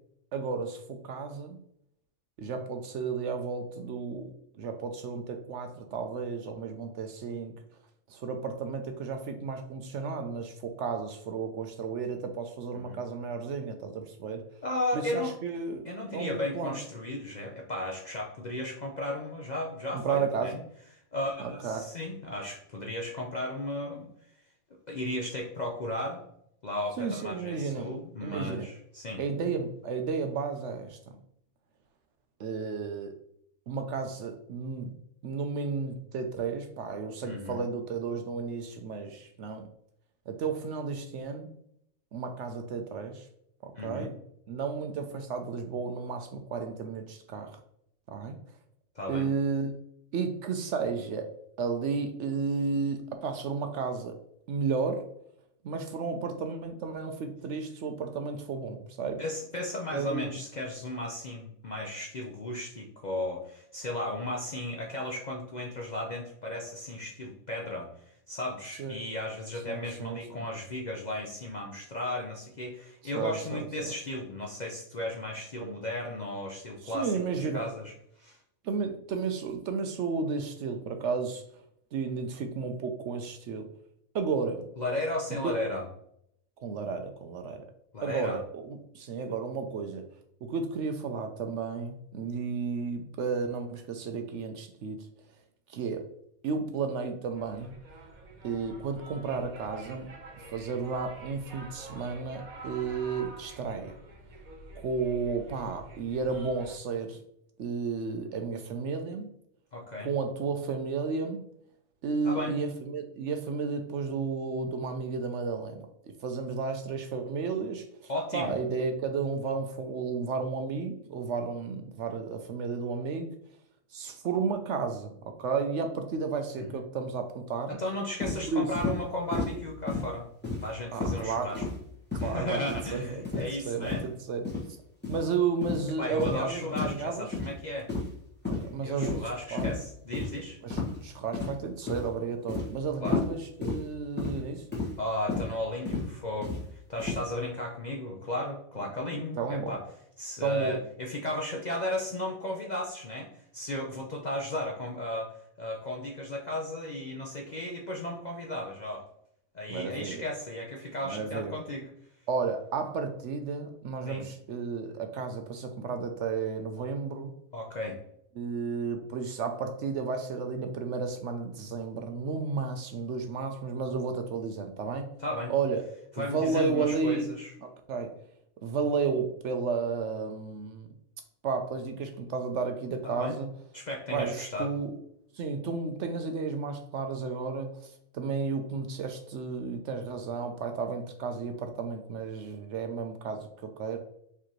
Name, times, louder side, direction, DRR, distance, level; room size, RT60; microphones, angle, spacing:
voice 1, 0.3-1.6 2.4-7.5 8.1-14.4 14.9-16.8 19.9-20.6 21.4-21.9 27.0-27.9 28.2-28.7 29.2-31.0 32.4-33.1 33.7-34.9 35.2-39.7 40.3-41.5 42.1-43.3 43.6-44.2 44.5-47.6 48.1-48.4 49.1-49.7 50.1-51.3 51.6-54.2 54.5-55.0 55.6-59.2 59.9-60.3 68.8-69.0 69.6-70.2 73.2-73.9 75.6-75.7 76.8-77.6 78.6-81.4 81.9-83.7 84.1-84.7 85.4-85.5 86.6-87.6 88.0-90.0 90.4-95.1 95.7-96.1 96.4-97.7 98.4-100.1 100.4-103.9 104.8-107.2 107.6-109.3 110.0-111.5 112.0-115.9 116.2-123.3 123.9-127.8 128.4-128.7 130.9-131.5 132.1-132.6 132.9-133.0 133.3-134.5 135.1-137.3 138.5-139.7 140.6-144.6 149.4-149.7 150.4-150.8 159.7-160.2 161.0-161.5 162.3-167.3 168.4-175.1 175.5-175.8 176.2-177.3 177.6-178.1 178.6-180.9 181.4-183.5 184.1-184.9 185.3-194.0, right 5 dB, 65° right, 6 dB, 0.8 m, -33 dB
voice 2, 14.6-15.3 15.8-20.6 21.1-24.1 24.9-26.2 26.6-29.2 37.2-37.7 43.7-44.1 49.0-49.3 59.2-78.4 84.8-85.8 87.9-88.4 109.7-110.1 112.2-112.6 118.1-118.6 126.7-126.8 127.7-130.3 130.6-131.6 132.2-134.0 136.0-137.9 138.8-140.6 143.0-143.2 145.0-149.8 150.2-159.0 159.5-161.9 164.0-164.2 167.5-168.0 175.2-175.5 176.2-177.5 183.0-183.4 183.7-184.7, left 1 dB, 50° left, -1 dB, 0.5 m, -35 dB
sound 1, 97.3-106.8, right 2 dB, 85° right, 1.4 m, -47 dB
sound 2, 128.2-128.4 128.7-129.0 129.3-129.5 129.9-130.1 130.4-130.7 131.0-131.2 131.5-131.8 132.1-132.4 132.7-132.9 133.2-133.5 133.8-134.0 134.4-134.6 135.0-135.2 135.6-135.8 136.2-136.4 136.7-137.0 137.3-137.5 137.9-138.2 138.4-138.6 139.0-139.3 139.6-139.8 140.1-140.3 140.7-141.0 141.3-141.6 141.9-142.1 142.5-142.7 143.0-143.3 143.6-143.8 144.2-144.4 144.7-144.9 145.3-145.5 145.8-146.1 146.4-146.6 147.0-147.2, left 4 dB, 5° left, 1.5 m, -31 dB
4.8 x 3.5 x 3.0 m, 0.72 s
omnidirectional pair, 1.5 m